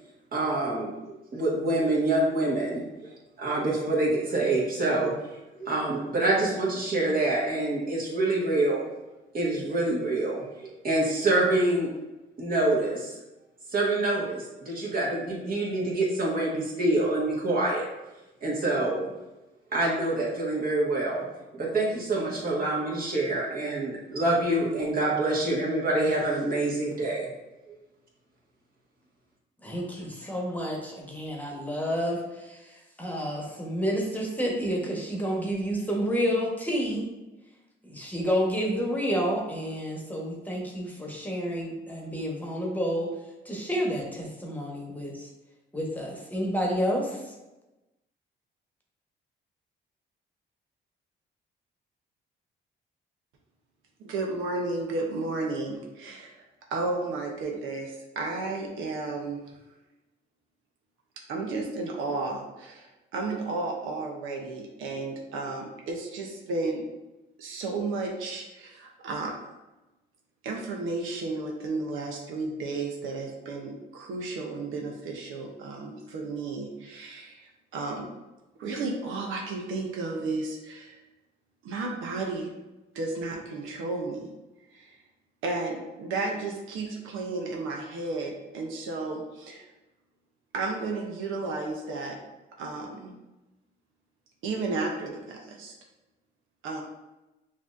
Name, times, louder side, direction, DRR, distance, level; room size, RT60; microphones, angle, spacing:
voice 1, 0.3-3.1 3.4-5.1 5.5-8.9 9.3-11.9 12.4-13.1 13.7-17.9 18.4-19.0 19.7-21.2 21.5-27.3 27.7-27.8, right 2 dB, 50° right, -4 dB, 1.4 m, -26 dB
voice 2, 29.6-37.1 37.8-43.1 43.4-45.3 45.7-47.3, equal, 10° left, -1 dB, 1.1 m, -30 dB
voice 3, 54.0-56.3 56.7-59.4 61.3-66.8 67.4-69.3 70.4-78.1 78.6-80.9 81.6-82.5 82.9-84.3 84.7-84.9 85.4-89.6 90.5-92.2 92.6-93.1 94.4-95.7 96.6-96.8, right 3 dB, 85° right, 0 dB, 0.7 m, -33 dB
6.0 x 2.7 x 2.5 m, 1.0 s
cardioid pair, 90°, 20 cm